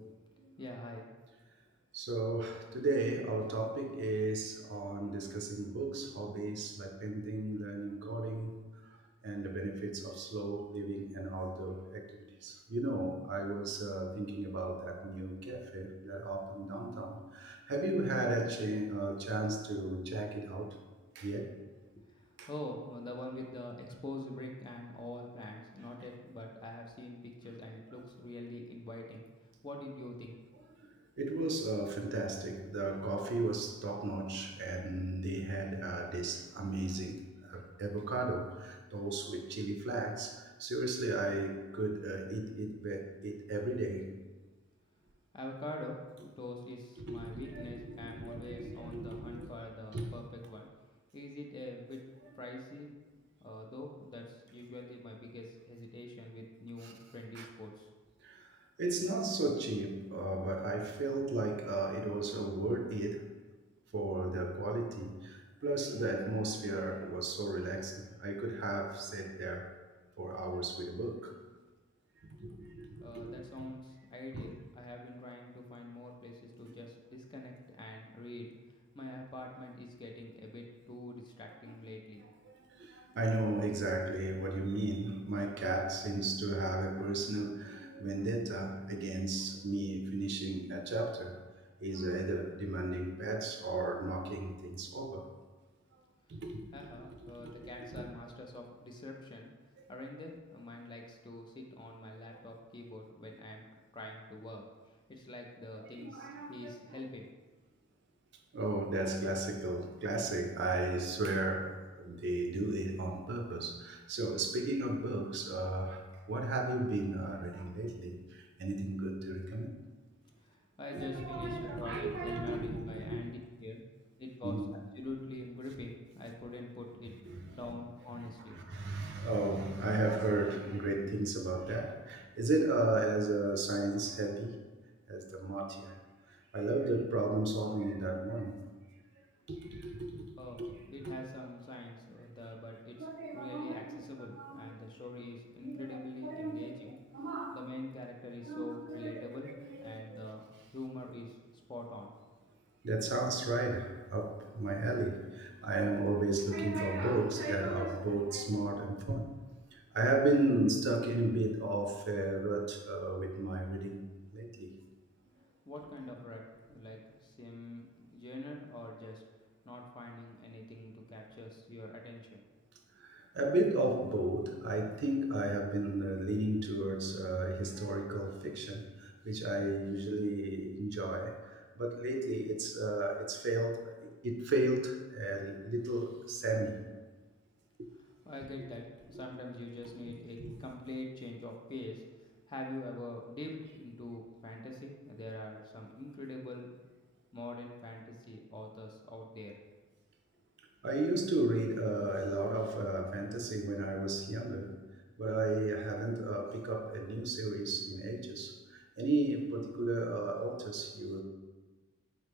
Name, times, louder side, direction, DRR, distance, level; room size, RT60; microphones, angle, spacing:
voice 1, 0.6-1.1 22.1-29.3 29.6-30.4 45.3-50.7 51.1-52.1 52.3-52.9 53.4-57.9 73.0-78.5 78.9-82.3 96.7-99.5 99.9-103.7 103.9-104.6 105.1-107.3 120.3-123.8 124.2-124.6 124.9-127.1 127.5-128.6 140.4-143.1 143.3-147.0 147.5-149.5 149.8-151.4 151.7-152.1 165.7-169.2 169.6-172.4 188.3-196.8 197.3-199.6, left 1 dB, 25° left, 2 dB, 0.4 m, -45 dB
voice 2, 1.9-8.6 9.2-20.8 21.2-21.5 22.4-22.5 31.2-44.1 47.0-49.5 49.9-50.1 52.3-52.4 56.8-56.9 57.3-57.5 58.2-58.5 58.8-63.2 63.9-69.7 70.2-71.3 72.4-73.4 74.3-74.4 76.5-76.7 81.7-81.8 82.5-91.4 91.8-95.3 96.3-96.9 97.4-97.5 97.9-98.0 99.8-99.9 106.0-106.7 108.5-119.8 120.9-123.2 124.4-124.7 127.3-127.7 128.1-134.6 135.1-135.9 136.3-138.6 139.5-140.2 140.6-140.7 143.0-144.7 145.7-146.7 147.1-147.6 148.4-149.1 149.5-150.2 152.8-159.3 159.7-164.0 164.3-164.7 173.0-186.8 190.4-190.5 200.8-204.7 205.2-211.2, right 2 dB, 55° right, 4 dB, 0.4 m, -35 dB
4.1 x 3.0 x 3.4 m, 1.3 s
head